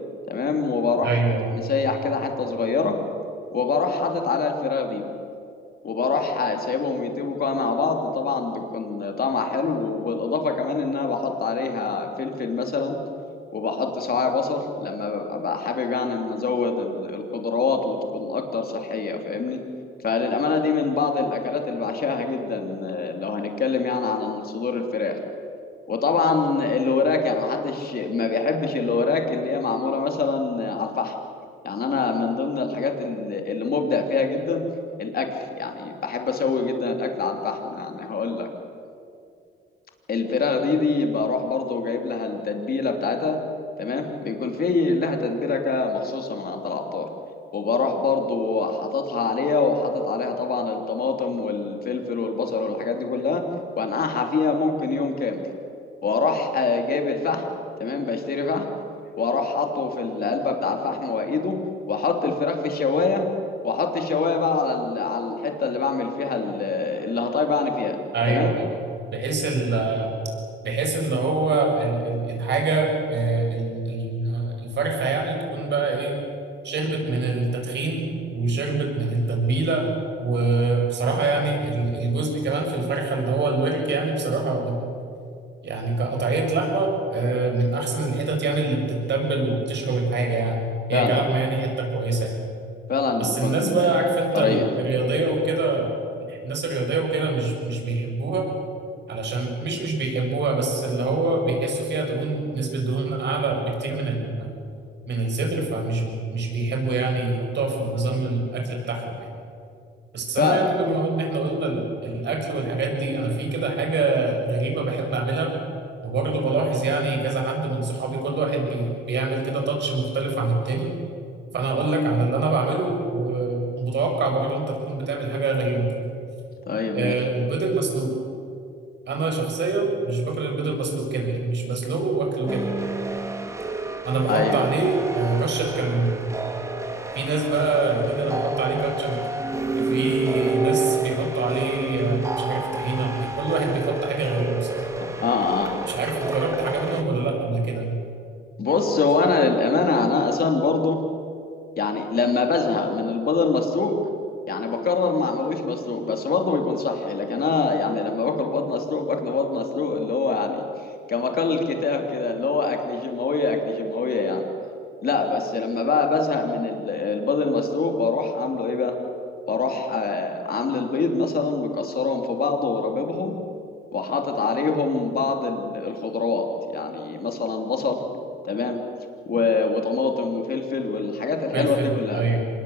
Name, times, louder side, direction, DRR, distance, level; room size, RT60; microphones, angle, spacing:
voice 1, 0.3-1.2 1.5-3.0 3.5-5.0 5.8-13.0 13.5-19.6 20.0-25.2 25.9-31.2 31.6-34.6 35.0-38.5 40.1-43.4 43.8-47.1 47.5-53.5 53.8-55.4 56.0-57.5 57.8-58.7 59.2-61.6 61.9-63.3 63.6-68.0 68.3-68.5 90.9-91.2 92.9-94.1 94.3-94.7 110.4-110.7 126.7-127.2 134.3-134.6 145.2-145.7 148.6-151.0 151.8-154.0 154.5-160.6 161.1-164.4 165.0-168.9 169.5-173.3 173.9-178.0 178.4-178.8 179.3-182.2, left 4 dB, 50° left, 4 dB, 3.4 m, -24 dB
voice 2, 1.0-1.6 68.1-68.7 69.1-70.1 70.6-76.2 76.6-79.9 80.2-84.9 85.6-92.4 93.2-95.9 96.3-98.5 99.1-104.5 105.1-109.3 110.1-115.5 116.0-120.9 121.5-126.0 126.9-128.1 129.1-132.7 134.0-136.2 137.1-139.2 139.8-144.9 145.8-147.9 181.5-182.5, right 3 dB, 60° right, 2 dB, 6.6 m, -25 dB
sound 1, 132.5-147.0, right 3 dB, 15° right, 1.9 m, -29 dB
26.0 x 21.0 x 8.1 m, 2.4 s
cardioid pair, 90°, 20 cm